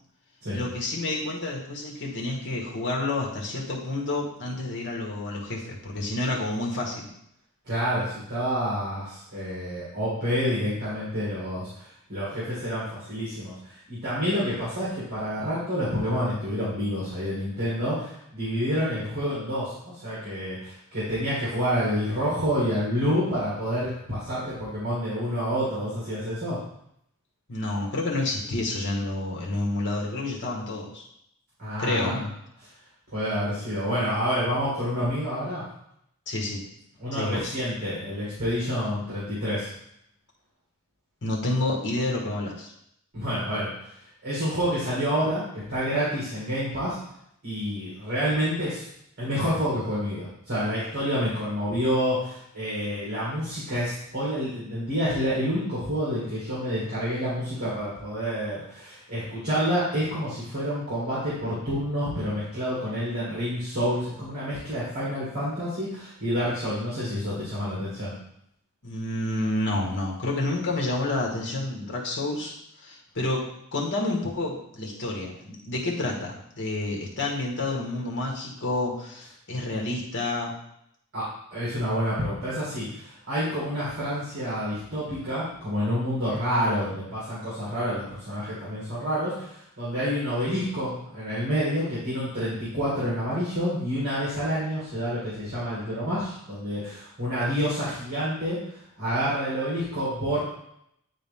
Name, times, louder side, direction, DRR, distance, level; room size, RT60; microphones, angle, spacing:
voice 1, 0.5-7.1 27.5-31.0 31.8-32.2 36.3-36.6 37.1-37.5 41.2-42.7 68.8-73.4 73.7-80.5, left 2 dB, 55° left, -1 dB, 1.6 m, -29 dB
voice 2, 7.7-26.6 31.6-32.2 33.1-35.6 37.0-39.7 43.1-43.7 44.2-47.0 47.4-48.8 49.2-68.1 81.1-98.6 99.0-100.4, equal, 45° right, -9 dB, 2.4 m, -28 dB
9.3 x 3.9 x 3.6 m, 0.75 s
head